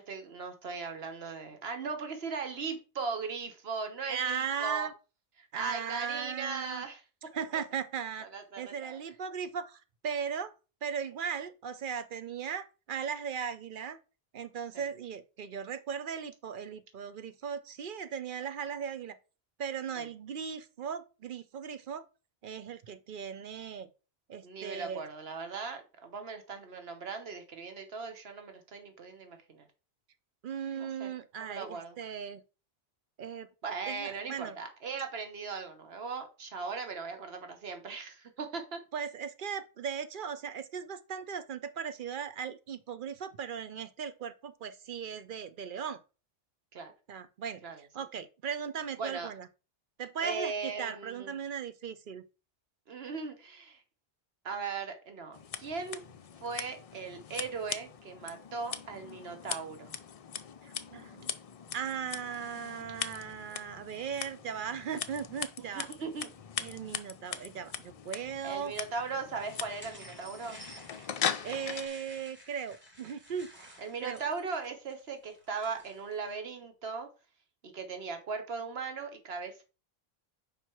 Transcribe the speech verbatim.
estoy, no estoy hablando de... Ah, no, porque ese era el hipogrifo, no el ah, hipo. ¡Ay, ah, Karina! Ese era el hipogrifo, pero, pero igual, o sea, tenía alas de águila. Entonces, sí. Y que yo recuerde, el, hipo, el hipogrifo sí tenía las alas de águila, pero no, sí. El grifo, grifo, grifo, es el que tiene... Este... Ni me lo acuerdo, la verdad, vos me lo estás nombrando y describiendo y todo, y yo no me lo estoy ni pudiendo imaginar. Mm, no sé, no ay, me lo este... Eh, bueno, es, no bueno. importa, he aprendido algo nuevo, ya ahora me lo voy a acordar para siempre. Pues es que, de hecho, o sea, es que es bastante, bastante parecido al, al hipogrifo, pero en este el cuerpo, pues sí es de, de león. Claro. Ah, bueno, claro, sí. Ok, pregúntame tú bueno, alguna. Te puedes eh, desquitar, pregúntame una difícil. A ver, no. ¿Quién fue el héroe que mató al Minotauro? Ah, a ver, ya va, ya va. El Minotauro, ya va, yo puedo. ¿El Minotauro, sabes cuál era el Minotauro? Eh, creo. El Minotauro creo. Es ese que estaba en un laberinto y que tenía cuerpo de humano y cabeza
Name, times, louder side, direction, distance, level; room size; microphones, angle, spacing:
voice 1, 0.0-4.9 5.4-7.0 8.2-9.0 14.7-14.8 20.0-20.1 24.4-29.7 30.7-31.1 31.4-32.0 33.6-38.8 46.7-46.9 47.6-47.8 49.0-49.3 50.2-51.3 52.9-53.8 54.4-56.0 56.4-59.9 65.6-66.3 68.4-70.6 73.8-77.1 77.6-79.6, right 4 dB, 75° right, 1.2 m, -38 dB
voice 2, 4.0-4.9 5.5-6.8 7.3-8.3 8.6-9.8 10.0-10.5 10.8-14.0 14.3-19.1 19.6-22.0 22.4-23.9 24.3-25.1 30.4-32.4 33.2-33.5 33.9-34.6 38.9-46.0 47.1-49.5 50.0-52.2 60.6-61.3 61.7-65.9 66.6-68.7 71.4-73.7 74.0-74.2, right 7 dB, 60° right, 0.7 m, -38 dB
Scissors, 55.3-71.9, left 7 dB, 50° left, 0.4 m, -40 dB
sound 1, 69.3-76.2, equal, 10° right, 2.0 m, -53 dB
5.1 x 4.6 x 4.4 m
omnidirectional pair, 1.0 m